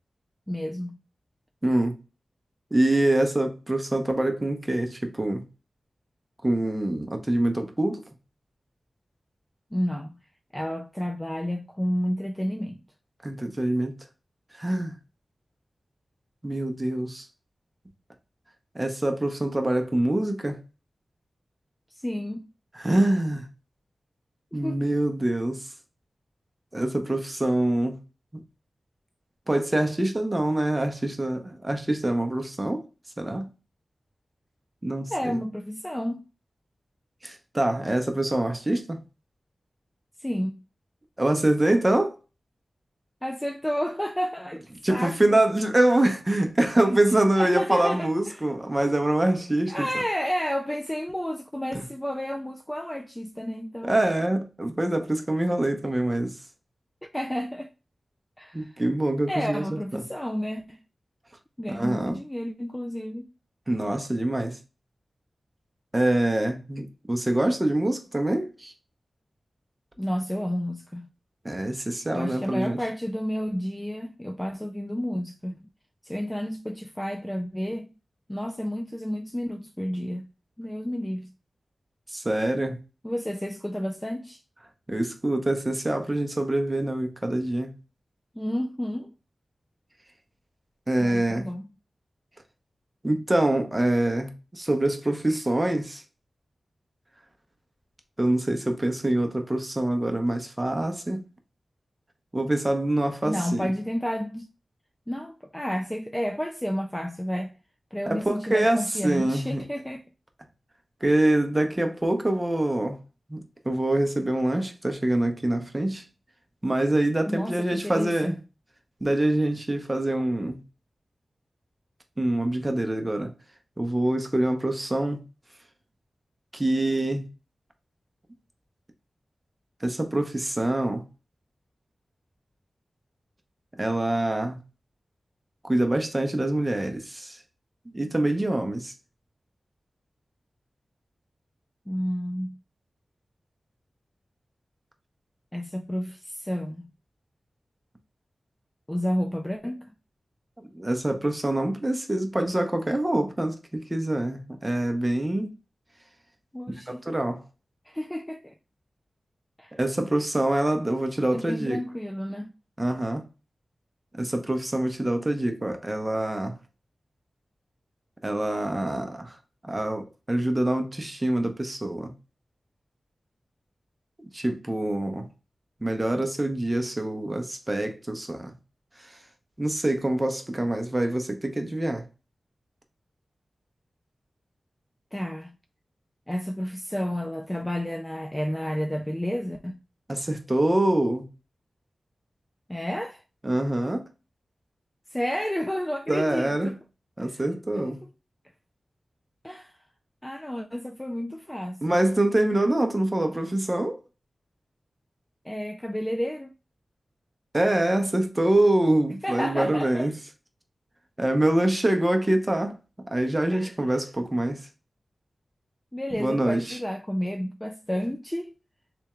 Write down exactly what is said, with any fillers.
mesmo. Hum. E essa profissão trabalha com o quê? Tipo, com atendimento ao público? Não, ela trabalha com entretenimento. Entretenimento. Meu Deus. Essa profissão trabalha com música? Sim. Meu Deus. Essa profissão pode ser artista, não, né? Artista, artista é uma profissão? Será? Não É sei. uma profissão. Tá, essa pessoa é um artista? Sim. Eu acertei, então? Acertou. Ai, que Tipo, saco. final. Eu, eu pensando eu ia falar músico, mas é um artista, então. É, é, eu pensei em músico, mas se for ver, o músico é um artista, né? Então. É, pois é, por isso que eu me enrolei também, mas que bom que eu É consegui uma acertar. profissão, né? Ganha muito Ah, dinheiro, inclusive. nossa, demais. É, você gosta de música também? Nossa, eu amo música. É Eu essencial, acho né, que a pra maior gente. parte do meu dia eu passo ouvindo música. Se eu entrar no Spotify pra ver, nossa, é muitos e muitos minutos por dia. Deus me livre. Sério, E você, você escuta bastante? eu escuto, é essencial pra gente sobreviver, né, cada dia. Uhum. É muito É, bom. então, é, sobre as profissões, eu não sei se eu penso em outra profissão agora mais fácil. Vou pensar numa Não, facinho. pode tentar. Não, ah, você- é, pode ser uma fácil, vai. Pra eu É me sentir porque mais confiante. assim, porque daqui a pouco eu vou, eu vou receber um lanche que tá chegando aqui na frente, mas aí dá tempo de a Nossa, que gente delícia. fazer, dá de a gente fazer um, uma brincadeira agora. Eu vou escolher uma profissão que essa profissão, ela cuida bastante das mulheres e também de homens. Hum, essa profissão usa roupa branca? Essa profissão não precisa, pode usar qualquer roupa que quiser. É bem, bem Oxe. natural. Essa profissão, ela, eu vou te dar É outra bem dica. tranquilo, né? Aham. Essa profissão, eu vou te dar outra dica. Ó. Ela, ela a- ajuda na autoestima da pessoa. Tipo, melhora seu dia, seu aspecto, sua... Não sei como posso explicar mais. Vai, você que tem que adivinhar. Tá. Essa profissão, ela trabalha na, é na área da beleza? Acertou! É? Aham. Sério? Eu não acredito. Sério. Acertou. Ah, não, essa foi muito fácil. Mas tu não terminou, não. Tu não falou a profissão? É cabeleireiro? É, acertou. Mas parabéns. É, meu lanche chegou aqui, tá? Aí já a gente conversa um pouco mais. Boa Beleza, pode ir noite. lá comer bastante.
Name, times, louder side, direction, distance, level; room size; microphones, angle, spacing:
voice 1, 0.5-1.0 9.7-10.2 10.5-12.8 22.0-22.5 24.5-24.8 35.1-36.3 40.2-40.6 43.2-45.4 47.4-48.4 49.7-53.9 57.0-57.7 58.4-58.7 59.3-60.8 61.6-63.3 70.0-71.1 72.1-75.7 76.0-77.9 78.3-80.3 80.6-81.3 83.0-84.4 88.4-89.1 91.0-91.7 103.2-104.5 105.1-107.5 107.9-110.0 117.3-118.4 141.9-142.6 145.5-146.9 148.9-149.9 156.5-157.0 157.9-158.5 159.6-159.7 161.3-162.5 185.1-185.6 186.3-189.8 192.7-193.2 195.1-196.7 197.2-197.3 197.9-198.1 199.4-199.7 200.2-202.0 205.5-206.5 209.2-210.1 213.5-213.7 215.9-218.5, equal, 10° left, 0.3 m, -31 dB
voice 2, 1.6-2.0 2.7-5.4 6.4-8.0 13.2-13.9 14.5-14.9 16.4-17.3 18.7-20.6 22.7-23.5 24.5-25.7 26.7-28.0 28.3-28.4 29.5-32.9 33.2-33.5 34.8-35.4 37.2-39.0 41.2-42.2 44.8-49.9 51.7-51.8 53.8-56.4 58.5-60.0 61.7-62.2 63.7-64.6 65.9-68.7 71.4-72.8 82.1-82.8 84.9-87.7 90.9-91.5 93.0-96.0 98.2-101.2 102.3-103.7 108.1-109.6 111.0-113.0 113.3-116.0 116.6-118.4 119.0-120.6 122.2-123.3 123.8-125.2 126.5-127.3 129.8-131.0 133.8-134.6 135.6-137.4 137.9-138.9 150.7-155.5 156.7-157.4 159.7-161.8 162.8-163.2 164.1-166.6 168.2-169.4 169.6-172.1 174.3-175.3 175.8-178.5 179.1-179.2 179.6-182.0 190.1-191.3 193.4-194.0 196.1-196.8 197.2-198.0 201.8-204.0 207.5-210.2 211.2-214.7 216.1-216.8, right 1 dB, 20° right, 0.7 m, -25 dB
3.4 x 3.4 x 3.0 m
wide cardioid pair, 90°, 0 cm